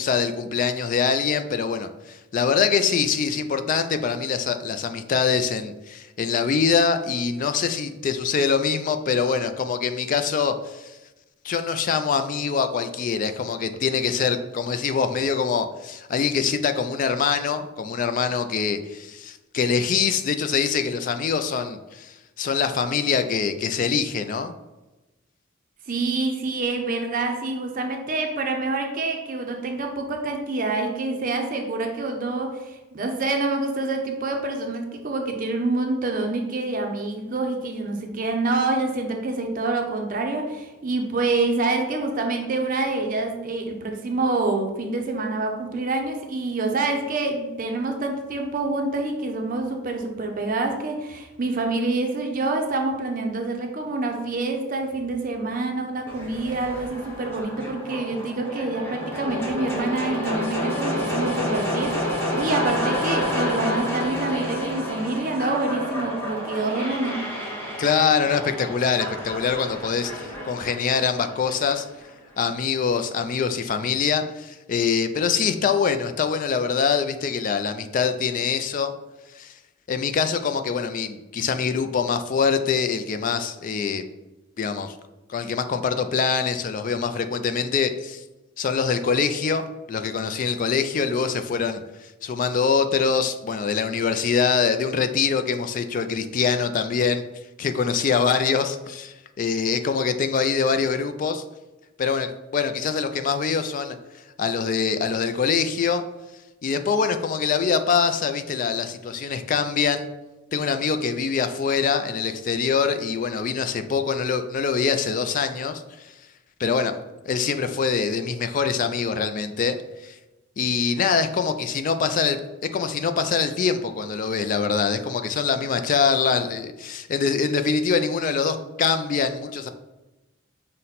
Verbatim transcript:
del cumpleaños de alguien, pero bueno, la verdad que sí, sí, es importante para mí las, las amistades en, en la vida, y no sé si te sucede lo mismo, pero bueno, es como que en mi caso yo no llamo amigo a cualquiera, es como que tiene que ser, como decís vos, medio como alguien que sienta como un hermano, como un hermano que, que elegís. De hecho se dice que los amigos son, son la familia que, que se elige, ¿no? Sí, sí, es verdad, sí, justamente, pero es mejor que, que uno tenga poca cantidad y que sea seguro que uno, no sé, no me gusta ese tipo de personas que como que tienen un montón y que de amigos y que yo no sé qué, no, yo siento que soy todo lo contrario. Y pues, sabes que justamente una de ellas eh, el próximo fin de semana va a cumplir años, y o sea, es que tenemos tanto tiempo juntas y que somos súper, súper pegadas, que mi familia y eso y yo estamos planeando hacerle como una fiesta el fin de semana, una comida, algo así súper bonito, porque yo digo que ella prácticamente es mi hermana y nosotros somos súper bien. Y aparte que los van a estar mi familia y mi familia, no, buenísimo, como quedó bueno. Claro, no, espectacular, espectacular cuando podés congeniar ambas cosas, amigos, amigos y familia. Eh, pero sí, está bueno, está bueno la verdad, viste que la, la amistad tiene eso. En mi caso, como que, bueno, mi, quizá mi grupo más fuerte, el que más, eh, digamos, con el que más comparto planes o los veo más frecuentemente, son los del colegio, los que conocí en el colegio. Luego se fueron sumando otros, bueno, de la universidad, de, de un retiro que hemos hecho el cristiano también, que conocí a varios. Eh, es como que tengo ahí de varios grupos, pero bueno, bueno, quizás a los que más veo son a los, de, a los del colegio, y después, bueno, es como que la vida pasa, viste, la, las situaciones cambian. Tengo un amigo que vive afuera, en el exterior, y bueno, vino hace poco, no lo, no lo veía hace dos años, pero bueno, él siempre fue de, de mis mejores amigos realmente, y nada, es como que si no pasara el, es como si no pasara el tiempo cuando lo ves, la verdad, es como que son las mismas charlas, en, de, en definitiva ninguno de los dos cambia en muchos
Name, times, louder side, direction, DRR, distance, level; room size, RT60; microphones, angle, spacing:
voice 1, 0.0-10.9 11.4-24.5 67.8-71.9 72.4-78.9 79.4-79.5 79.9-84.0 84.6-84.9 85.3-88.2 88.6-91.8 92.2-97.2 97.6-101.4 102.0-104.0 104.4-106.0 106.6-110.1 110.5-116.1 116.6-117.0 117.3-119.8 120.0-120.2 120.6-122.4 122.7-129.7, left 6 dB, 45° left, 9 dB, 0.3 m, -24 dB
voice 2, 25.9-67.2, right 2 dB, 45° right, 4 dB, 0.5 m, -26 dB
sound 1, 56.1-72.1, equal, 10° left, 1.0 m, -29 dB
5.6 x 2.1 x 3.9 m, 1.0 s
head